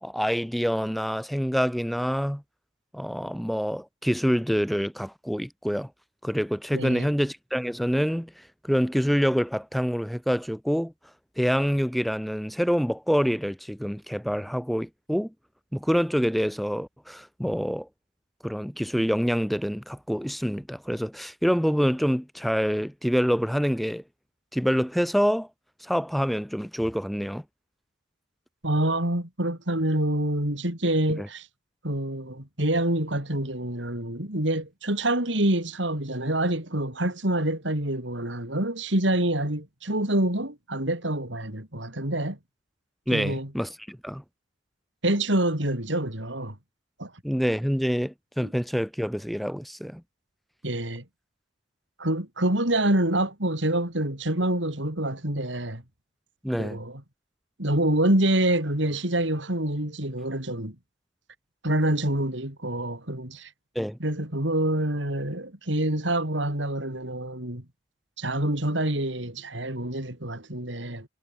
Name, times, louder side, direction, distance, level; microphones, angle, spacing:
voice 1, 0.0-2.4 2.9-5.9 6.2-10.9 11.4-15.3 15.7-17.9 18.4-24.0 24.5-25.5 25.8-27.4 31.2-31.3 43.1-44.2 47.2-50.0 56.4-56.8 63.7-64.0, equal, ahead, 2.8 m, -26 dB
voice 2, 6.7-7.1 28.6-31.5 31.8-42.4 43.1-43.5 45.0-46.5 47.0-47.1 50.6-51.0 52.0-55.8 56.6-57.0 57.6-60.8 61.6-63.5 64.0-67.6 68.2-71.1, right 1 dB, 75° right, 5.7 m, -26 dB
head